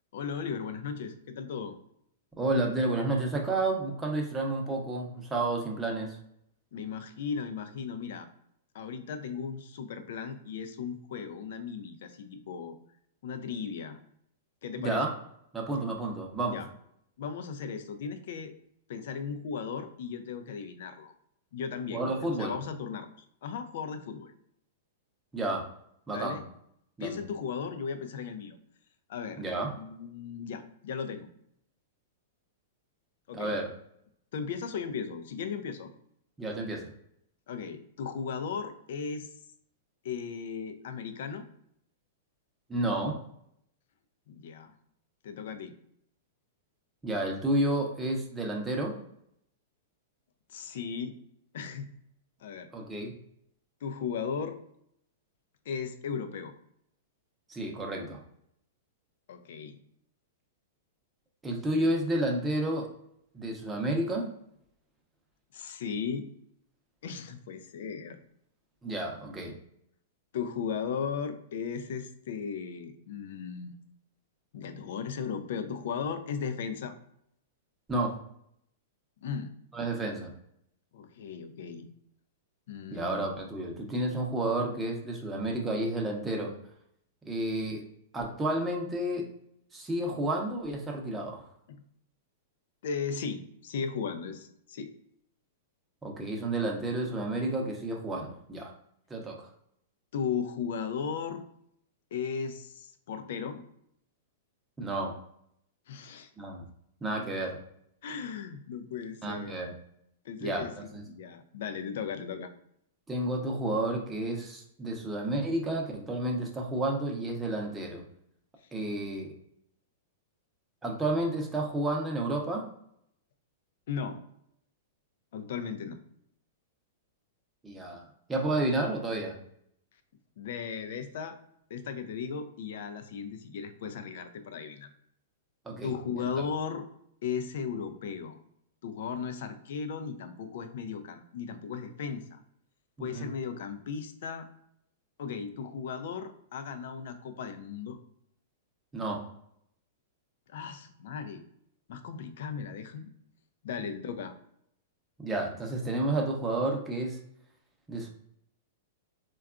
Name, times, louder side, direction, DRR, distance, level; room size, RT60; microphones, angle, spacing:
voice 1, 0.1-1.8 6.7-8.3 8.7-12.8 13.2-14.0 14.6-15.0 16.5-16.7 17.2-18.5 18.9-21.1 21.5-23.1 23.4-24.3 26.1-26.4 27.0-28.6 29.1-29.4 29.8-31.3 33.3-33.6 34.3-35.9 37.5-39.3 40.0-41.5 44.3-44.7 45.2-45.7 50.5-51.2 51.5-51.9 52.4-52.7 53.8-54.6 55.7-56.5 59.3-59.8 61.8-61.9 65.5-66.3 67.0-68.2 70.3-73.7 74.5-76.9 79.2-79.5 80.9-81.9 82.7-83.3 91.7-91.8 92.8-94.9 100.1-101.4 102.1-103.6 105.9-106.3 108.0-109.6 110.2-112.5 123.9-124.2 125.3-126.0 130.4-131.4 131.7-134.9 135.8-136.8 137.2-138.4 138.8-142.4 143.0-144.5 145.2-148.0 150.5-151.5 151.9-153.1 153.6-154.4, left 6 dB, 65° left, 8 dB, 0.4 m, -36 dB
voice 2, 2.4-6.2 14.8-15.1 15.5-16.6 21.9-22.5 25.3-25.6 26.1-26.4 27.0-27.2 29.4-29.7 33.3-33.7 36.4-36.9 42.7-43.2 47.0-48.9 52.7-53.1 57.5-58.2 61.4-62.9 63.3-64.3 68.8-69.5 77.9-78.1 79.7-80.3 82.9-86.5 87.2-87.8 88.1-89.3 89.7-91.5 96.0-98.7 99.1-99.4 104.8-105.1 106.4-106.6 107.0-107.6 109.2-109.7 110.4-110.7 110.9-111.0 113.1-118.0 118.7-119.3 120.8-122.7 127.6-129.3 135.7-136.2 143.0-143.3 148.9-149.2 155.2-157.2 157.9-158.1, right 2 dB, 15° right, 0 dB, 0.7 m, -31 dB
3.4 x 2.3 x 2.4 m, 0.72 s
hypercardioid pair, 125°, 0 cm